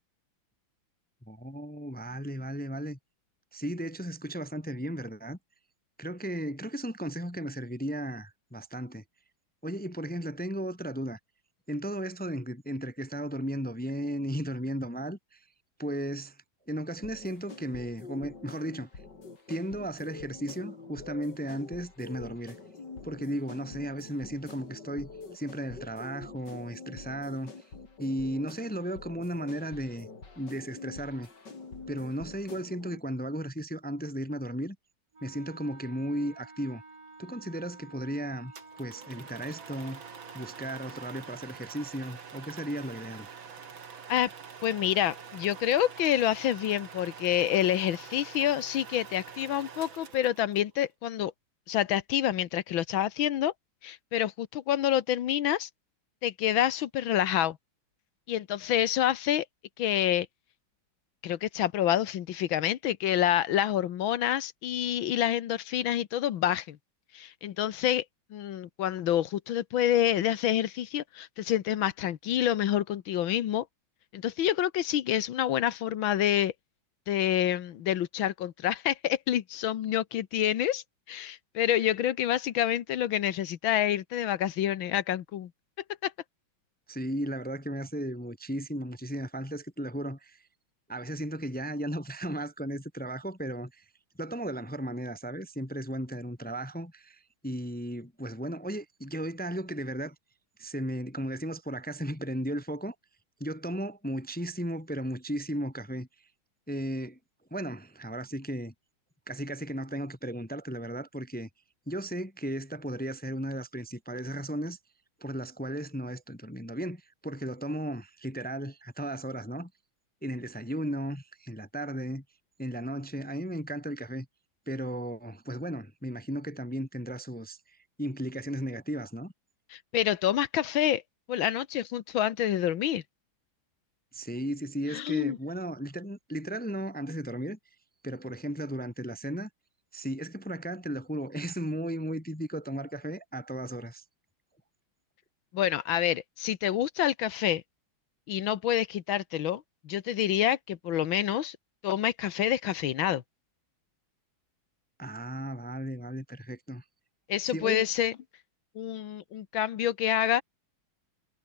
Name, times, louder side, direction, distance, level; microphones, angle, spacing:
voice 1, 1.3-3.0 3.5-5.4 6.0-9.0 9.6-11.2 11.7-15.4 15.8-16.4 16.7-18.9 19.5-22.6 23.0-27.5 28.0-30.1 30.4-31.3 31.9-34.8 35.2-36.8 37.2-40.0 40.3-43.3 86.9-90.4 90.9-93.8 94.2-100.1 100.6-102.9 103.4-106.1 106.7-107.2 107.5-108.7 109.3-111.5 111.9-114.8 115.2-119.7 120.2-122.2 122.6-124.3 124.7-127.6 128.0-129.3 134.1-137.6 138.0-139.5 139.9-144.0 155.0-156.8 157.5-157.9, equal, 5° left, 1.0 m, -35 dB
sound 1, 17.0-33.0, left 4 dB, 55° left, 4.1 m, -46 dB
Wind instrument woodwind instrument, 35.1-41.5, right 3 dB, 45° right, 4.6 m, -51 dB
sound 2, 38.5-50.9, right 6 dB, 70° right, 3.0 m, -46 dB
voice 2, 44.6-51.3 51.7-53.5 53.8-55.7 56.2-57.6 58.3-59.5 59.8-60.3 61.2-66.8 67.1-68.0 68.3-73.7 74.1-76.5 77.1-85.5 86.0-86.1 129.7-131.0 131.3-133.0 134.9-135.4 145.5-147.6 148.3-151.6 151.8-153.2 157.3-158.1 158.8-160.4, left 11 dB, 75° left, 1.9 m, -27 dB
omnidirectional pair, 2.2 m